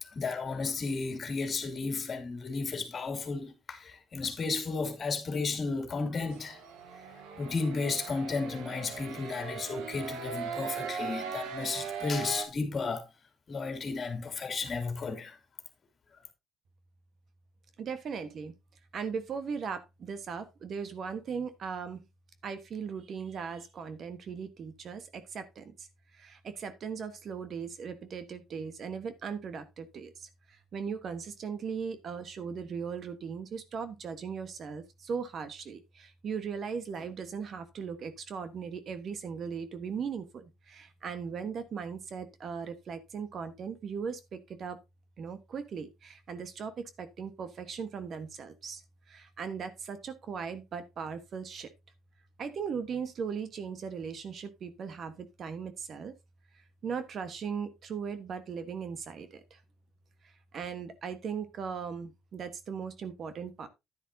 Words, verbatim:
That honesty creates relief, and relief is powerful. In a space full of aspirational content, routine based content reminds people that it's okay to live imperfectly. That message builds deeper loyalty than perfection ever could. Definitely. And before we wrap this up, there's one thing um, I feel routines as content really teach us acceptance. Acceptance of slow days, repetitive days, and even unproductive days. When you consistently uh, show the real routines, you stop judging yourself so harshly. You realize life doesn't have to look extraordinary every single day to be meaningful. And when that mindset uh, reflects in content, viewers pick it up, you know, quickly, and they stop expecting perfection from themselves. And that's such a quiet but powerful shift. I think routines slowly change the relationship people have with time itself, not rushing through it but living inside it. And I think um, that's the most important part.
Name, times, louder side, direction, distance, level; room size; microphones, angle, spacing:
voice 1, 0.1-6.6 7.4-13.1 13.5-15.4, left 4 dB, 35° left, 2.6 m, -33 dB
sound 1, 6.3-12.5, right 5 dB, 90° right, 1.9 m, -39 dB
voice 2, 17.8-18.5 18.9-22.0 22.4-25.9 26.1-44.8 45.2-48.8 49.1-51.7 52.4-56.1 56.5-59.6 60.2-63.7, right 6 dB, 50° right, 1.2 m, -38 dB
10.0 x 10.0 x 2.7 m
cardioid pair, 120°, 0 cm